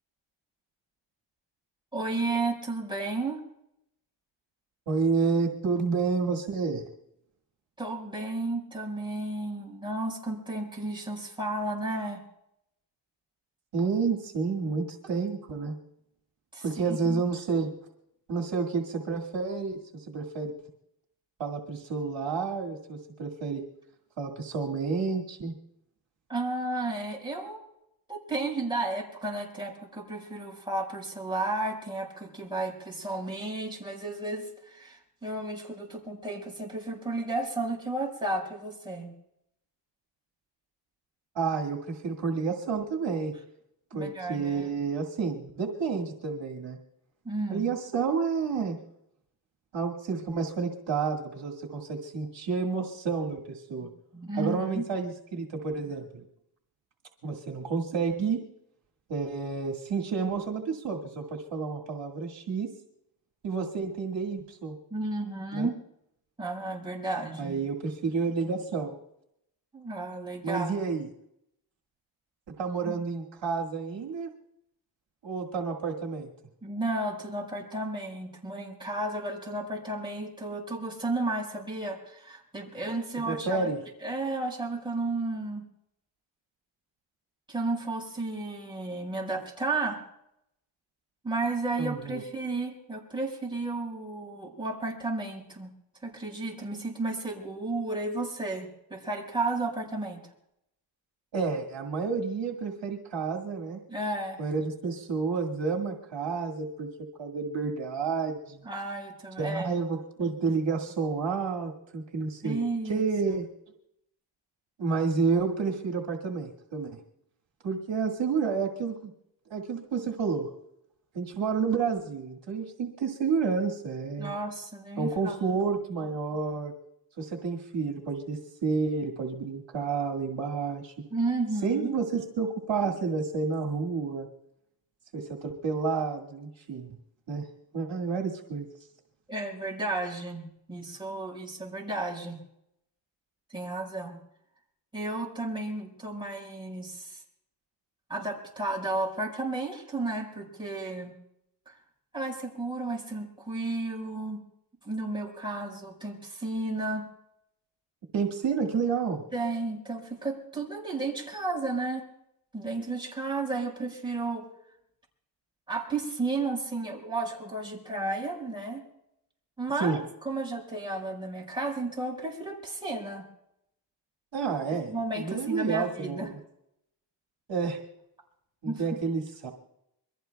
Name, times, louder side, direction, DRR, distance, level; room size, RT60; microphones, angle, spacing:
voice 1, 1.9-3.4 7.8-12.2 16.5-16.7 17.1-17.2 26.3-27.6 28.1-39.1 43.9-44.7 47.2-47.6 54.1-54.8 64.9-65.8 66.4-67.6 69.7-70.7 72.8-73.0 76.6-83.6 84.0-85.6 87.5-90.0 91.2-95.7 96.0-100.2 103.9-104.4 108.6-109.8 112.4-113.1 124.2-125.3 131.1-131.9 139.3-142.4 143.5-144.2 144.9-147.2 148.1-151.1 151.6-151.7 152.1-154.4 154.8-157.0 159.3-162.0 162.5-164.4 165.7-168.8 169.6-173.2 174.9-176.3 178.6-178.8, right 2 dB, 10° right, -2 dB, 5.0 m, -33 dB
voice 2, 4.9-6.8 13.7-15.8 16.6-17.7 18.3-20.5 21.4-23.6 24.2-25.5 41.4-43.3 43.9-46.8 47.5-48.8 49.7-53.9 54.4-56.2 57.2-58.4 59.1-62.7 63.4-64.7 65.5-65.7 67.4-68.9 70.4-71.1 72.6-74.3 75.2-76.3 83.3-83.8 91.8-92.2 101.3-103.8 104.4-106.9 107.2-108.6 109.4-112.6 112.9-113.5 114.8-117.0 117.6-119.1 119.5-120.5 121.1-124.3 125.0-126.7 127.2-130.9 131.6-134.3 135.1-137.0 137.3-137.5 137.7-138.7 158.1-159.2 169.8-170.0 174.3-176.4 177.5-177.8 178.6-179.5, right 5 dB, 70° right, 0 dB, 1.9 m, -30 dB
27.5 x 23.0 x 2.3 m, 0.80 s
wide cardioid pair, 115°, 45 cm